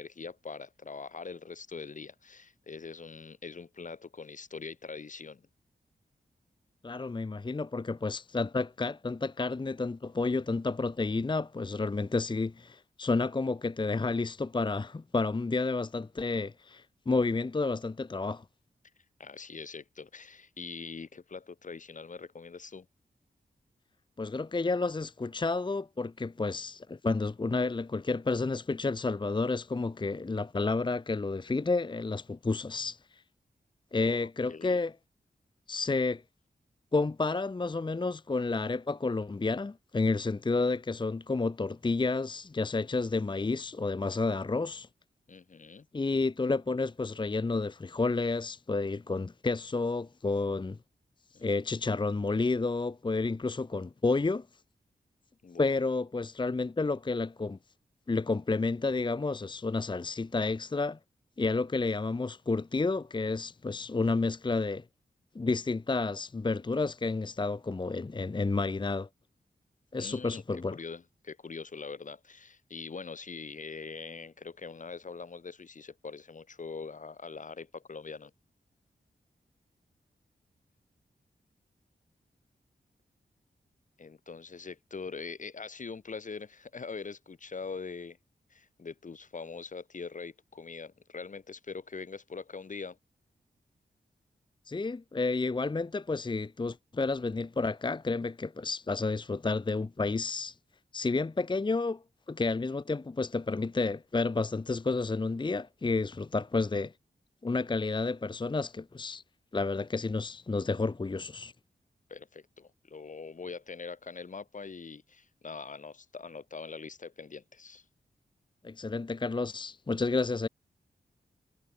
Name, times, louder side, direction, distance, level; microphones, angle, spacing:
voice 1, 0.0-5.5 19.2-22.9 34.0-34.8 45.3-45.9 51.3-51.6 55.4-55.6 70.0-70.4 70.7-78.3 84.0-88.2 88.5-93.0 112.1-117.8, left 5 dB, 50° left, 1.2 m, -43 dB
voice 2, 6.8-18.5 24.2-33.2 33.9-35.0 35.7-36.2 36.9-44.9 45.9-50.8 51.4-54.5 55.6-57.6 58.1-61.0 61.4-64.9 65.3-69.1 69.9-70.8 94.7-100.6 100.9-106.9 107.4-109.2 109.5-111.5 118.6-120.5, left 3 dB, 25° left, 0.7 m, -30 dB
cardioid pair, 70°, 17 cm